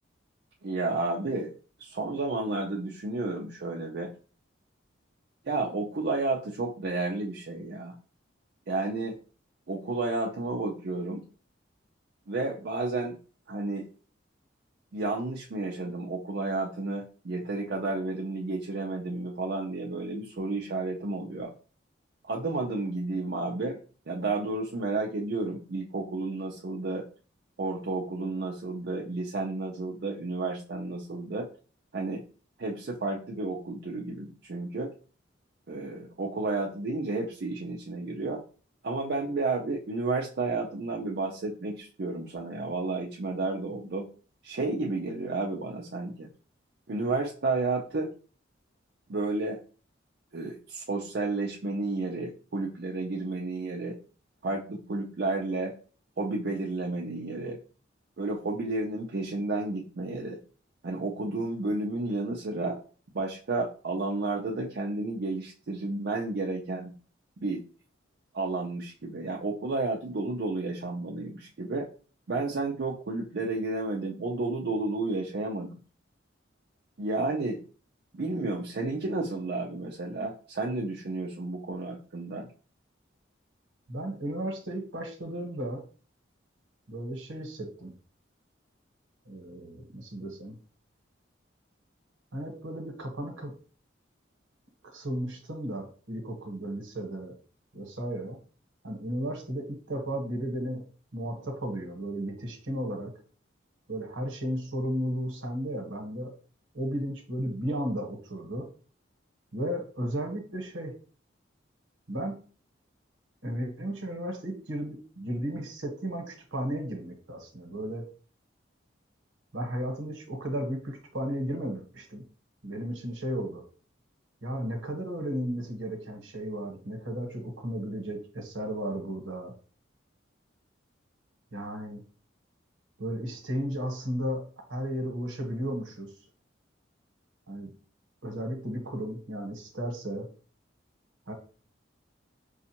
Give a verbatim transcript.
Ya abi son zamanlarda düşünüyorum şöyle bir. Ya okul hayatı çok değerli bir şey ya. Yani okul hayatıma bakıyorum ve bazen hani yanlış mı yaşadım, okul hayatını yeteri kadar verimli geçiremedim mi falan diye böyle bir soru işaretim oluyor. Adım adım gideyim abi. Ya daha doğrusu merak ediyorum. İlkokulun nasıldı? Ortaokulun nasıldı? Lisen nasıldı? Üniversiten nasıldı? Hani hepsi farklı bir okul türü gibi çünkü. Ee, okul hayatı deyince hepsi işin içine giriyor. Ama ben bir abi üniversite hayatımdan bir bahsetmek istiyorum sana ya. Vallahi içime dert oldu. Şey gibi geliyor abi bana sanki. Üniversite hayatı böyle e, sosyalleşmenin yeri, kulüplere girmenin yeri, farklı kulüplerle hobi belirlemenin yeri, böyle hobilerinin peşinden gitme yeri. Hani okuduğun bölümün yanı sıra başka alanlarda da kendini geliştirmen gereken bir alanmış gibi. Yani okul hayatı dolu dolu yaşanmalıymış gibi. Ben sanki o kulüplere giremedim, o dolu doluluğu yaşayamadım. Yani bilmiyorum. Seninki nasıldı abi mesela? Sen ne düşünüyorsun bu konu hakkında? Ben üniversiteye ilk başladığımda böyle şey hissettim. Ee, nasıl desem? Hani hep böyle bir kapanık kı- kısılmıştım da ilkokulda, lisede vesaire. Hani üniversitede ilk defa biri beni muhatap alıyor. Böyle yetişkin olarak böyle her şeyin sorumluluğu sende ya. Bende o bilinç böyle bir anda oturdu. Ve özellikle şey ben evet, benim için üniversite ilk gir- girdiğimi hissettiğim an kütüphaneye girmekti aslında. Böyle ben hayatımda hiç o kadar büyük bir kütüphaneye girmemiştim. Benim için şey oldu. Ya ne kadar öğrenilmesi gereken şey var, ne kadar çok okunabilecek eser var burada. Yani böyle isteyince aslında her yere ulaşabiliyormuşuz. Hani özellikle bir kurum yani isterse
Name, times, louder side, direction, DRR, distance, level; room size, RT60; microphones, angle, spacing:
voice 1, 0.6-1.5 1.8-4.1 5.4-8.0 8.7-9.2 9.7-11.2 12.3-13.2 13.5-13.9 14.9-21.5 22.2-23.8 24.1-27.1 27.6-31.5 31.9-32.2 32.6-34.9 35.7-38.4 38.8-44.1 44.4-46.3 46.9-48.1 49.1-49.6 50.3-54.0 54.4-55.7 56.2-57.6 58.2-60.4 60.8-62.8 63.1-66.9 67.4-67.6 68.3-71.9 72.3-75.8 77.0-77.6 78.1-82.5, right 2 dB, 55° right, -1 dB, 0.5 m, -31 dB
voice 2, 83.9-85.8 86.9-87.9 89.3-90.6 92.3-93.5 94.8-97.3 97.7-98.4 98.8-100.9 101.1-103.1 103.9-106.3 106.7-108.7 109.5-111.0 112.1-112.4 113.4-118.1 119.5-122.2 122.6-123.6 124.4-129.5 131.5-132.0 133.0-136.1 137.5-137.7 138.2-140.3 141.3-141.4, equal, 75° right, 3 dB, 1.1 m, -34 dB
5.0 x 2.4 x 2.9 m, 0.38 s
head